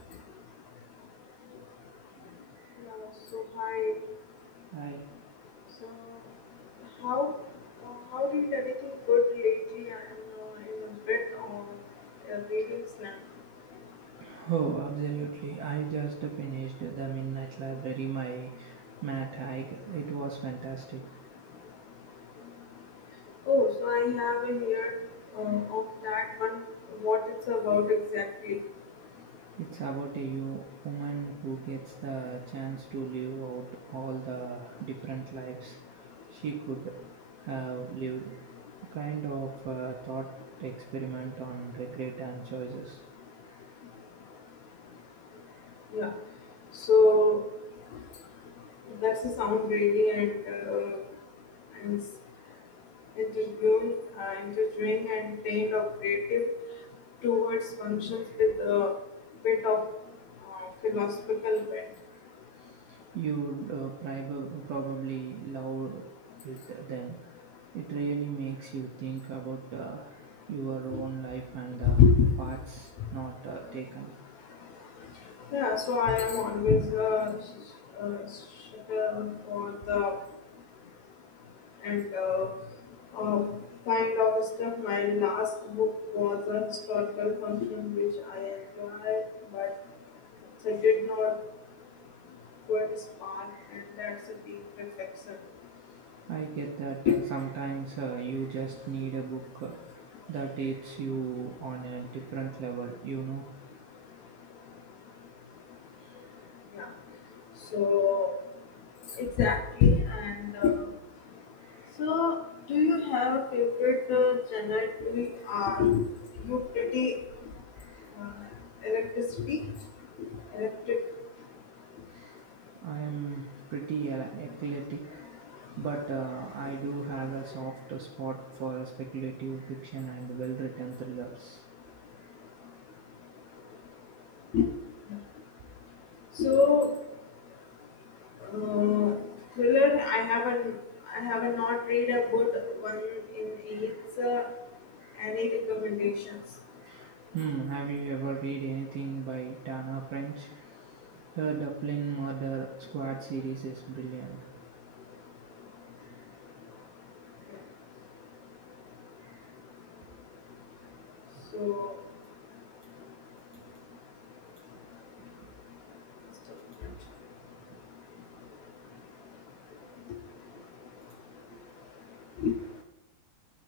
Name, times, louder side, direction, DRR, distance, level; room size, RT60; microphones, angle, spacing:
voice 1, 3.3-4.0 7.0-7.3 8.1-8.7 9.1-9.6 9.8-10.0 10.7-11.6 12.3-13.1 23.5-24.9 25.4-26.5 27.0-28.5 45.9-46.1 46.9-47.4 49.0-51.0 51.8-52.0 53.2-56.5 57.2-58.9 59.4-59.8 60.5-61.8 71.9-72.3 75.5-77.3 78.0-78.2 78.9-80.1 81.8-82.5 83.2-83.6 83.9-89.2 89.5-89.7 90.7-91.3 92.7-92.9 93.2-93.4 94.0-94.1 94.5-94.6 95.0-95.1 97.1-97.2 106.8-106.9 107.7-108.3 109.2-110.7 112.0-112.4 112.7-116.0 116.5-117.1 118.2-118.3 118.8-119.0 119.5-119.6 120.5-121.0 134.5-134.6 136.4-136.9 138.5-139.2 139.6-140.8 141.1-143.9 144.2-144.5 145.2-146.1 161.5-161.9 172.4-172.5, left 5 dB, 75° left, 3 dB, 1.9 m, -27 dB
voice 2, 4.7-5.1 14.2-21.0 29.6-37.0 37.4-38.4 38.9-40.3 40.6-43.0 43.5-43.6 62.6-66.1 66.4-67.2 67.7-72.0 72.4-74.1 88.5-88.7 92.0-92.1 93.5-93.7 96.3-103.5 106.0-106.3 111.6-111.9 117.8-118.1 120.3-120.4 122.1-122.4 122.8-125.4 125.8-131.6 143.7-143.9 145.0-145.3 146.8-150.7 151.3-154.5 156.0-156.2 157.5-157.6 159.2-159.5 161.3-161.6 163.5-163.6 165.4-165.5 166.9-167.0 167.6-167.7 170.4-170.6 171.4-171.6, right 6 dB, 70° right, 0 dB, 1.6 m, -36 dB
14.0 x 5.2 x 3.0 m, 0.89 s
omnidirectional pair, 3.7 m